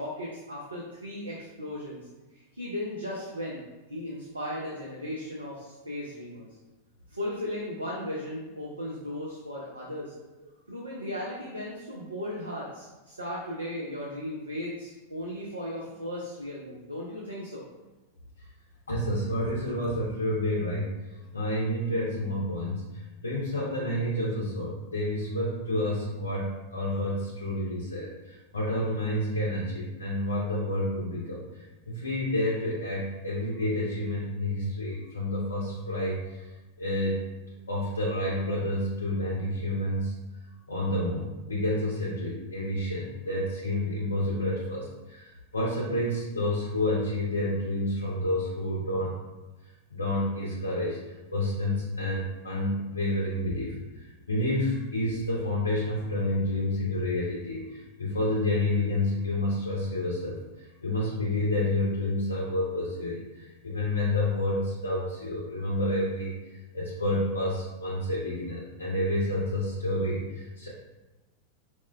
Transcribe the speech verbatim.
rockets after three explosions, he didn't just win, he inspired a generation of space dreamers. Fulfilling one vision opens doors for others, proving reality bends to bold hearts. Start today, your dream waits only for your first real move. Don't you think so? Yes, yes, what you said was absolutely right. I need to add some more points. Dreams have the language of the soul. They whisper to us what our hearts truly desire, what our minds can achieve, and what the world could become. If we dare to act, every great achievement in history, from the first flight uh, of the Wright brothers to landing humans on the moon, begins as a dream, a vision that seemed impossible at first. What separates those who achieve their dreams from those who don't, don't is courage, persistence, and unwavering belief. Belief is the foundation of turning dreams into reality. Before the journey begins, you must trust yourself. You must believe that your dreams are worth pursuing. Even when the world doubts you, remember every expert was once a beginner, and every success story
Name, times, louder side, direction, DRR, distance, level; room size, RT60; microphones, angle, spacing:
voice 1, 0.0-2.0 2.3-3.6 3.9-6.5 7.1-10.1 10.7-17.6, left 1 dB, 85° right, -4 dB, 0.4 m, -36 dB
voice 2, 18.9-20.9 21.3-22.8 23.2-36.2 36.8-37.2 37.7-40.1 40.7-49.1 49.9-51.0 51.3-60.4 60.8-66.3 66.7-70.7, left 1 dB, 80° left, -5 dB, 0.5 m, -29 dB
4.2 x 2.1 x 2.2 m, 1.1 s
figure-of-eight pair, 90°, 0 cm